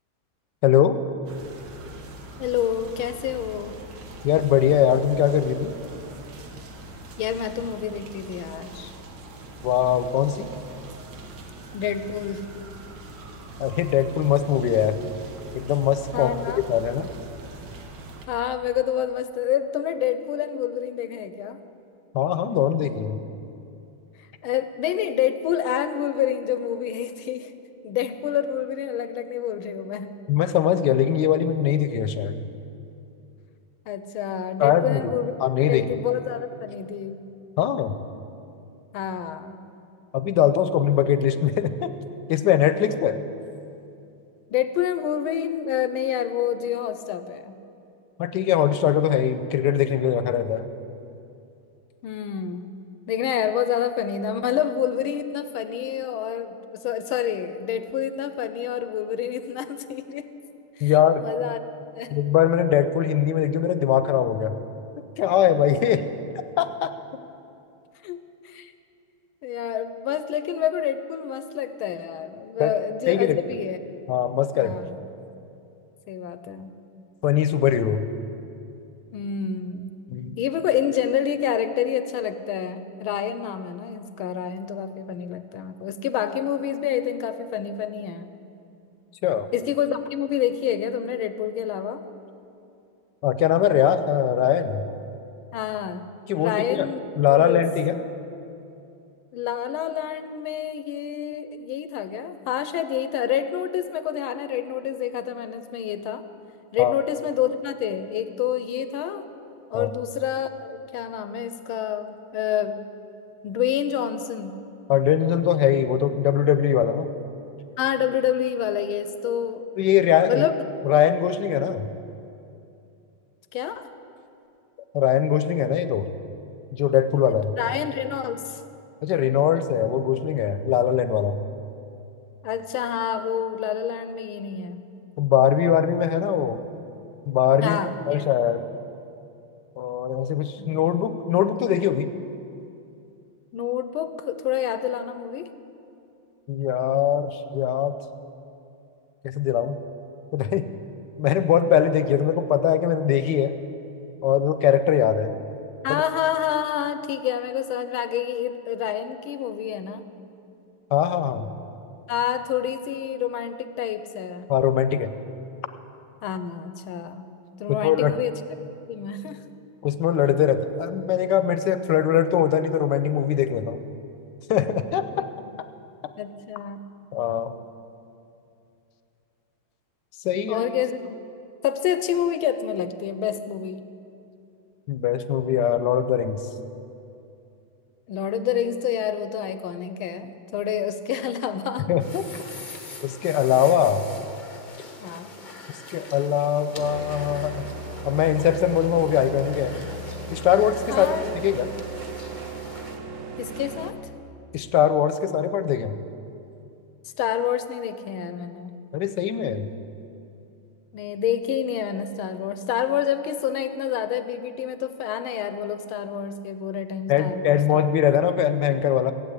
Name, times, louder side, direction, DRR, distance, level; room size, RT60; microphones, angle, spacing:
voice 1, 0.6-1.0 4.2-5.7 9.6-10.5 13.6-15.0 15.5-16.3 16.7-17.1 22.1-23.2 30.3-32.4 34.6-35.0 35.4-36.0 37.6-38.0 40.1-41.9 42.3-43.2 48.2-50.6 60.8-61.2 62.1-64.5 65.2-66.0 66.6-66.9 72.6-72.7 73.1-73.4 74.1-74.7 77.2-78.0 80.1-80.3 89.2-89.5 93.2-94.9 96.3-96.9 97.2-98.0 106.8-106.9 109.7-109.9 114.9-117.1 119.8-120.5 120.8-121.9 124.9-126.1 126.7-127.6 129.0-131.4 135.2-136.6 137.3-137.8 138.1-138.6 139.8-142.1 146.5-147.9 149.2-149.8 150.3-150.6 151.2-153.5 154.2-155.3 155.9-156.0 160.9-161.5 164.5-165.1 167.7-168.1 169.8-173.8 174.5-175.2 177.1-177.5 180.2-180.6 184.9-186.4 191.9-192.2 193.0-194.1 195.9-197.7 198.0-199.7 200.3-201.1 201.3-201.7 204.5-205.9 208.9-209.7 217.1-219.1, left 10 dB, 70° left, 11 dB, 1.2 m, -21 dB
sound 1, 1.3-18.3, right 1 dB, 80° right, 2.0 m, -42 dB
voice 2, 2.4-3.8 7.2-8.9 11.7-12.4 16.1-16.6 18.3-21.6 24.4-27.5 27.8-30.1 33.9-35.3 35.7-37.2 38.9-39.6 44.5-47.5 52.0-52.7 53.1-60.3 60.8-61.6 62.0-62.1 68.0-68.7 69.4-73.8 74.6-75.0 76.1-76.7 79.1-80.0 80.4-88.3 89.5-92.0 95.5-96.1 96.4-97.0 97.3-97.6 99.3-106.2 106.7-109.3 109.7-112.8 113.4-114.5 117.8-119.7 120.0-120.5 123.5-123.9 127.2-128.6 132.4-134.8 137.6-138.3 140.6-140.8 143.5-145.5 155.8-160.1 162.1-164.5 166.2-167.3 167.6-168.3 168.9-169.4 176.2-176.8 180.5-181.2 181.6-183.9 188.1-191.9 195.0-195.3 200.9-201.2 203.4-204.0 207.2-208.7 210.9-217.8, left 10 dB, 85° left, 11 dB, 1.5 m, -28 dB
sound 2, 192.0-203.0, left 4 dB, 45° left, 0.6 m, -42 dB
sound 3, 196.8-203.9, right 2 dB, 55° right, 1.0 m, -36 dB
15.5 x 8.7 x 8.1 m, 2.7 s
omnidirectional pair, 2.2 m